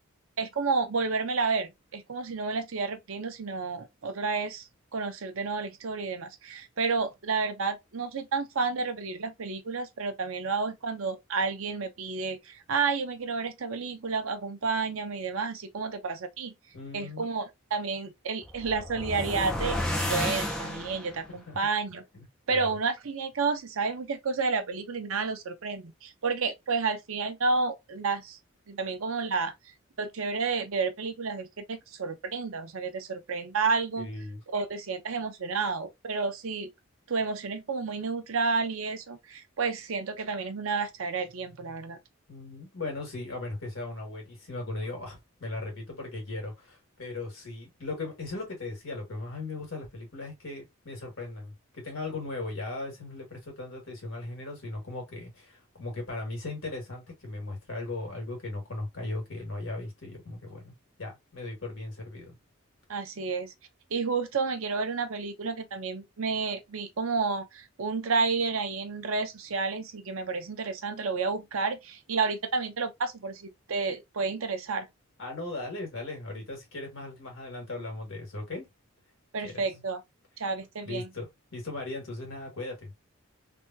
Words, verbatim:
Es como volvérmela a ver, es como si no me la estuviera repitiendo, sino otra vez conocer de nuevo la historia y demás. Pero la verdad, no soy tan fan de repetir las películas, pero también lo hago es cuando alguien me pide, ay, yo me quiero ver esta película, acompáñame y demás, así como te pasa a ti. Es Mm, como también el, la solidaridad de, bueno, está bien, yo te acompaño. Pero uno al fin y al cabo se sabe muchas cosas de la película y nada lo sorprende. Porque pues al fin y al cabo, las, también como la lo chévere de, de ver películas es que te sorprenda, o sea, que te sorprenda algo sí. o te sientas emocionado, pero si tu emoción es como muy neutral y eso, pues siento que también es una gastadera de tiempo, la verdad. Mm, Bueno, sí, a menos que sea una buenísima que uno diga, "Ah, me la repito porque quiero". Pero sí, lo que, eso es lo que te decía, lo que más a mí me gusta de las películas es que me sorprendan, que tengan algo nuevo. Ya a veces no le presto tanta atención al género, sino como que, como que para mí sea interesante que me muestre algo, algo que no conozca yo, que no haya visto, y yo como que bueno, ya, me doy por bien servido. Así es. Y justo me quiero ver una película que también me vi como un tráiler ahí en redes sociales y que me parece interesante, lo voy a buscar y ahorita también te lo paso por si te puede interesar. Ah, no, dale, dale. Ahorita si quieres más, más adelante hablamos de eso, ¿ok? ¿Quieres? Perfecto. Chao, que estés bien. Listo, listo María, entonces nada, cuídate.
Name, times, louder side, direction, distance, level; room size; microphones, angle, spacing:
voice 1, 0.4-16.5 16.9-19.8 20.1-22.0 22.5-28.4 28.7-29.5 30.0-34.1 34.5-36.7 37.1-42.0 62.9-63.5 63.9-74.9 79.3-80.0 80.4-81.1, right 4 dB, 75° right, 0.7 m, -31 dB
voice 2, 16.7-17.3 21.3-21.6 22.1-22.7 34.0-34.4 42.3-60.7 61.0-62.4 75.2-78.7 79.4-79.8 80.8-82.9, left 2 dB, 65° left, 1.8 m, -38 dB
sound 1, 18.4-21.3, left 1 dB, 5° left, 0.5 m, -31 dB
3.4 x 2.3 x 2.7 m
head